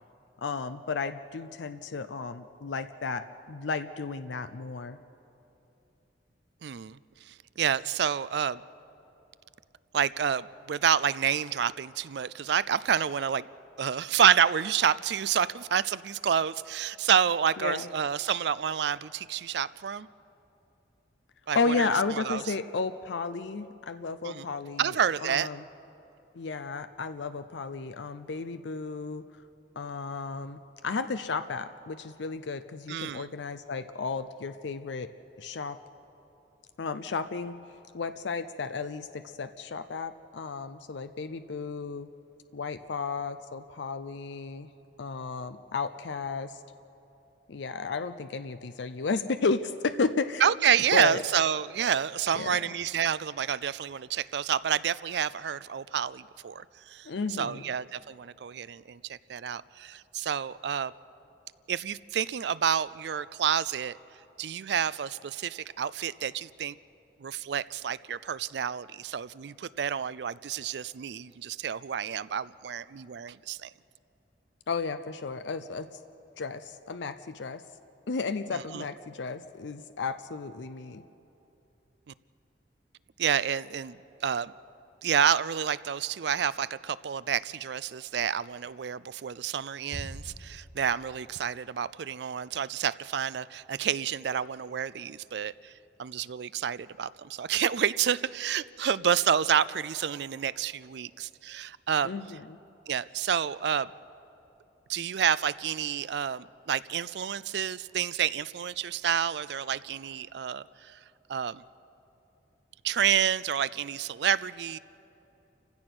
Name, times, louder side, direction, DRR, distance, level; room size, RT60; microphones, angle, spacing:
voice 1, 0.4-5.0 17.6-17.9 21.5-25.0 25.2-25.6 26.3-29.3 29.8-35.1 35.4-35.8 36.8-37.6 37.9-42.1 42.5-44.7 45.0-46.6 47.5-50.4 50.9-51.2 52.3-52.6 57.0-57.6 74.7-75.9 76.4-77.6 78.1-81.0 102.0-102.6, left 4 dB, 75° left, 11 dB, 0.6 m, -33 dB
voice 2, 6.6-7.0 7.3-8.6 9.9-13.5 13.8-20.1 21.5-21.9 22.2-22.4 24.2-24.5 24.8-25.5 32.9-33.3 50.4-57.1 57.4-60.9 61.7-63.9 64.4-66.8 67.2-73.7 78.5-78.8 82.1-82.2 83.2-84.5 85.0-95.7 96.0-102.1 102.9-103.9 104.9-111.0 111.3-111.6 112.8-114.8, right 8 dB, 65° right, 18 dB, 0.4 m, -29 dB
Bass drum, 89.9-91.3, equal, 15° right, 2.6 m, -43 dB
28.5 x 16.0 x 6.0 m, 3.0 s
head